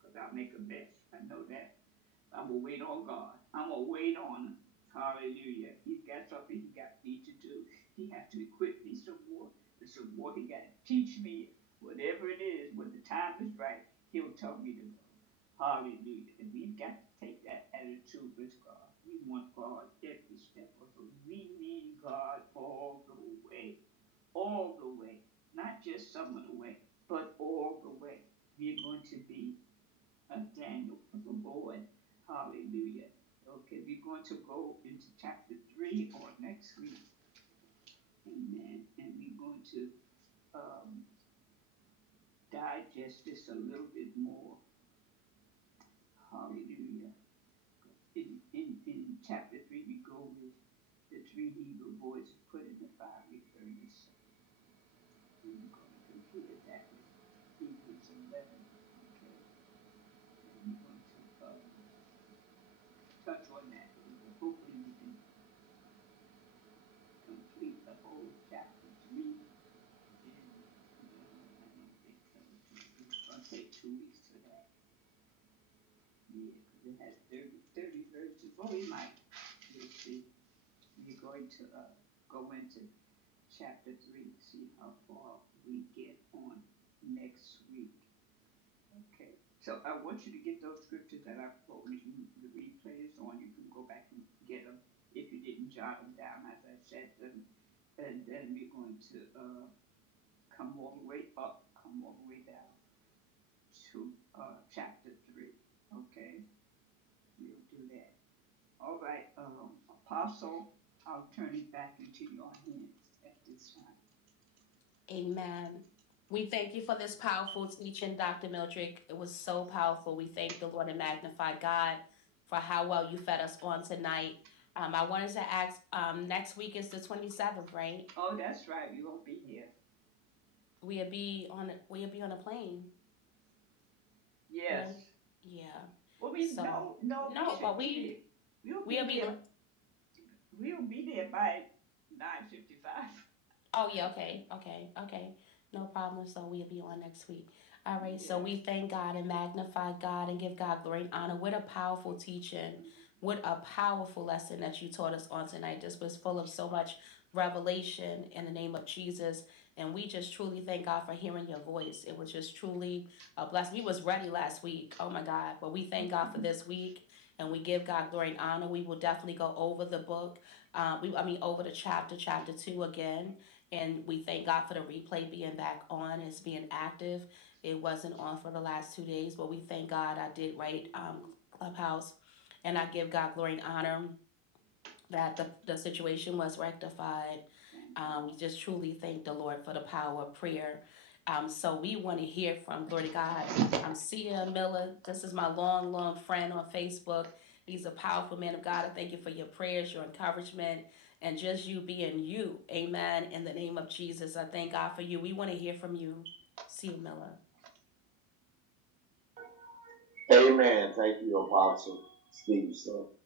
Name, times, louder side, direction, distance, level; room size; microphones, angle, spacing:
voice 1, 0.0-1.7 2.3-4.5 4.9-9.5 9.8-11.5 11.8-13.8 14.1-15.1 15.6-23.8 24.3-25.2 25.5-26.8 27.1-28.2 28.6-29.5 30.3-31.9 32.3-33.1 33.5-37.1 37.9-38.0 38.2-39.9 40.5-41.0 42.5-44.6 46.2-47.1 48.1-50.5 51.1-54.1 54.7-74.6 76.3-77.5 77.7-80.2 81.0-81.9 82.3-82.9 83.5-86.6 87.0-87.9 88.9-94.8 95.1-97.4 98.0-99.7 100.5-102.7 103.7-105.5 105.9-106.5 107.4-108.1 108.8-110.7 111.0-112.9 113.2-113.9 117.5-117.6 120.5-120.6 128.1-129.7 134.5-135.1 136.2-138.1 138.6-139.4 140.1-141.6 142.1-143.2 148.0-148.4 152.8-153.0 161.8-162.0 163.2-163.3 164.9-165.0 166.0-166.5 167.4-167.7 172.4-172.5 180.8-181.3 184.8-185.0 187.7-188.3 192.9-193.8 194.4-194.5 198.7-198.8 206.2-206.7 207.6-207.7, right 7 dB, 60° right, 0.6 m, -44 dB
voice 2, 115.1-115.8 116.3-122.0 122.5-128.0 130.8-132.9 134.7-134.9 135.4-135.9 136.6-136.8 137.3-138.0 138.9-139.3 143.7-145.3 145.7-181.2 181.6-184.2 185.1-193.5 193.8-206.3 206.8-207.4, left 9 dB, 50° left, 0.6 m, -37 dB
voice 3, 209.4-213.0, right 5 dB, 20° right, 0.6 m, -28 dB
2.6 x 2.3 x 2.8 m
hypercardioid pair, 80°, 41 cm